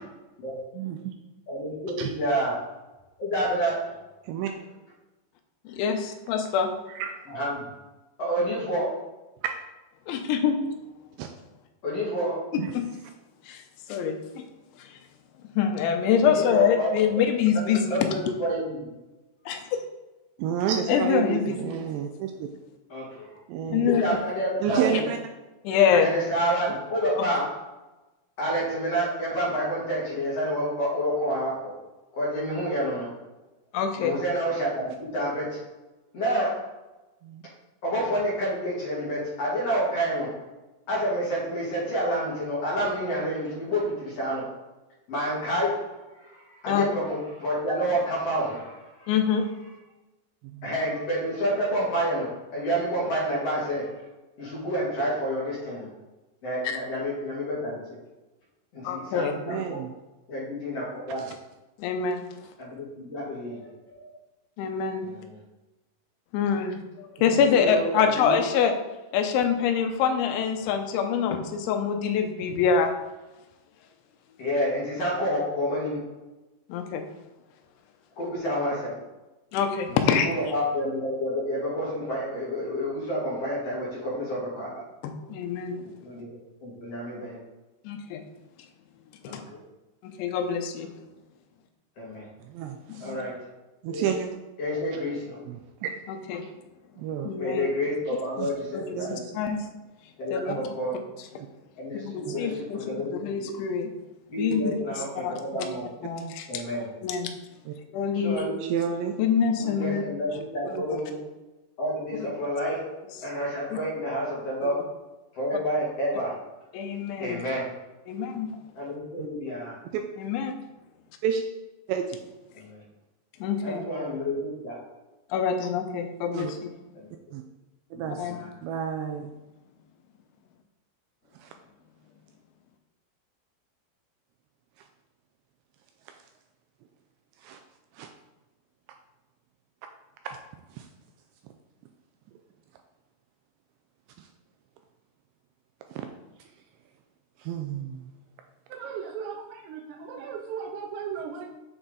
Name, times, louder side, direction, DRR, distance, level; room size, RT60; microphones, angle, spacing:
voice 1, 1.5-2.5 3.3-3.8 7.3-7.7 8.2-9.1 11.8-12.4 16.2-17.3 17.6-18.9 22.9-23.4 23.8-25.1 25.9-27.6 28.4-31.7 32.1-33.1 34.0-35.6 36.1-36.7 37.8-40.4 40.9-44.5 45.1-49.1 50.6-54.1 54.4-55.9 56.4-58.0 58.7-59.8 60.3-61.2 62.6-64.1 65.0-65.4 67.5-68.4 74.4-76.1 78.2-79.0 79.9-84.8 85.8-86.3 86.6-87.4 89.3-89.6 92.0-92.3 93.0-93.4 93.9-94.0 94.6-95.4 97.4-99.2 100.2-100.9 101.8-103.4 104.3-105.9 106.5-106.9 108.1-108.6 109.6-111.2 111.8-112.9 113.2-114.8 115.3-116.3 117.2-117.6 118.7-119.8 122.5-122.8 123.6-124.8 128.3-128.5, equal, 45° left, -6 dB, 2.3 m, -29 dB
voice 2, 5.7-6.7 10.1-10.8 12.5-12.9 13.5-13.6 13.9-14.4 14.8-15.0 15.6-18.1 19.5-19.8 20.9-21.7 23.7-24.0 25.7-26.1 27.2-27.3 33.7-34.1 46.7-46.8 49.1-49.5 56.6-56.8 58.8-59.6 61.8-62.3 64.6-65.1 66.3-68.7 69.1-72.9 76.7-77.0 79.5-80.3 85.0-85.8 87.9-88.2 89.2-89.4 90.0-90.9 92.9-93.2 96.1-96.4 97.2-97.6 98.7-99.7 100.3-100.5 102.0-103.9 104.4-104.8 105.2-105.3 106.0-106.5 107.0-107.3 107.9-108.4 109.2-110.0 110.7-110.8 116.7-117.4 118.1-118.5 120.2-120.5 123.4-123.8 125.3-126.7 128.2-128.4, left 7 dB, 90° left, 6 dB, 3.1 m, -25 dB
voice 3, 20.4-22.5 23.5-24.2 24.6-25.2 26.7-26.8 37.2-37.4 50.5-50.7 59.3-59.9 61.2-61.4 67.3-67.4 92.5-93.1 93.8-94.3 95.5-96.0 97.0-97.3 98.4-98.5 98.9-99.3 100.5-100.6 101.4-101.5 102.3-102.4 107.7-107.8 108.6-109.2 110.7-110.8 119.2-119.3 119.9-120.0 121.2-121.5 121.9-122.2 126.3-126.5 127.3-127.4 127.9-129.3 131.4-131.5 136.1-136.2 137.4-137.6 137.9-138.1 140.8-140.9 144.2-144.3 145.9-146.1 147.4-148.1 148.7-151.5, right 8 dB, 85° right, 5 dB, 2.6 m, -31 dB
7.8 x 6.1 x 4.0 m, 1.1 s
omnidirectional pair, 5.4 m